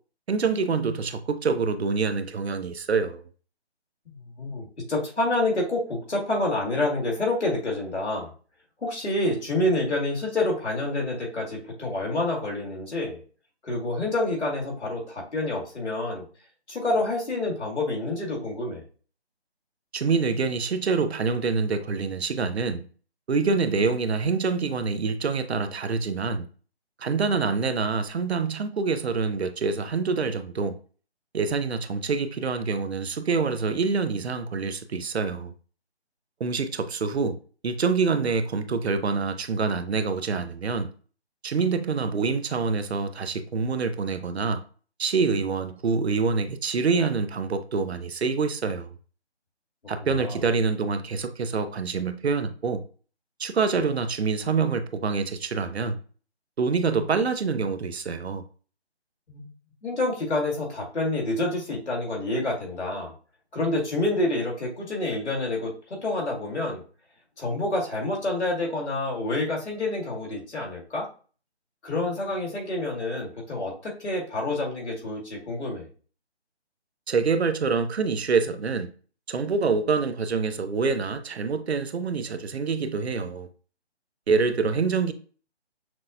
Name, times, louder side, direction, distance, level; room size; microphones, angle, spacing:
voice 1, 0.3-3.2 19.9-22.9 23.3-26.5 27.0-30.8 31.3-35.5 36.4-37.4 37.6-40.9 41.4-44.6 45.0-48.9 49.9-52.8 53.4-56.0 56.6-58.4 77.1-78.9 79.3-83.5 84.3-85.1, right 4 dB, 70° right, 0.6 m, -26 dB
voice 2, 4.4-8.3 8.8-13.2 13.6-16.2 16.7-18.8 50.2-50.4 59.3-59.5 59.8-63.1 63.5-66.8 67.4-71.1 71.8-75.9, left 2 dB, 75° left, 2.1 m, -28 dB
6.0 x 2.1 x 2.6 m
hypercardioid pair, 175°, 34 cm